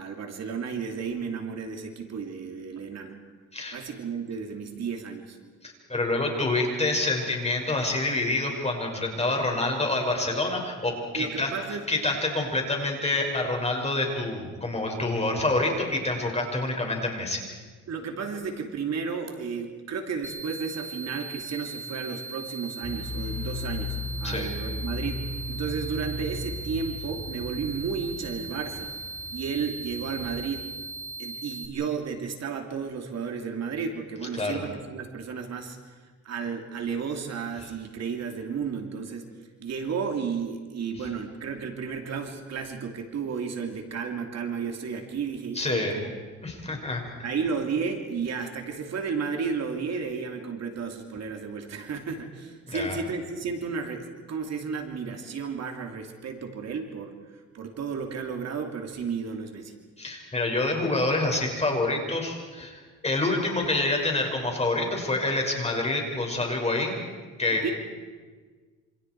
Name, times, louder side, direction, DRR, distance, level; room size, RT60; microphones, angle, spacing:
voice 1, 0.0-3.2 3.7-5.4 11.1-11.9 17.9-28.9 29.3-30.7 31.2-35.8 36.2-39.2 39.6-46.1 47.2-57.1 57.5-59.7 67.5-67.7, right 5 dB, 60° right, 3 dB, 2.9 m, -33 dB
voice 2, 5.9-11.5 11.9-17.4 24.2-24.5 34.4-34.6 45.5-46.0 46.4-47.0 52.7-53.0 60.0-67.0 67.4-67.6, left 2 dB, 20° left, 1 dB, 6.3 m, -27 dB
sound 1, 20.2-31.7, right 3 dB, 10° right, 4.5 m, -39 dB
sound 2, 22.8-30.6, left 2 dB, 40° left, 8.0 m, -36 dB
27.5 x 27.0 x 4.8 m, 1.4 s
cardioid pair, 90°, 30 cm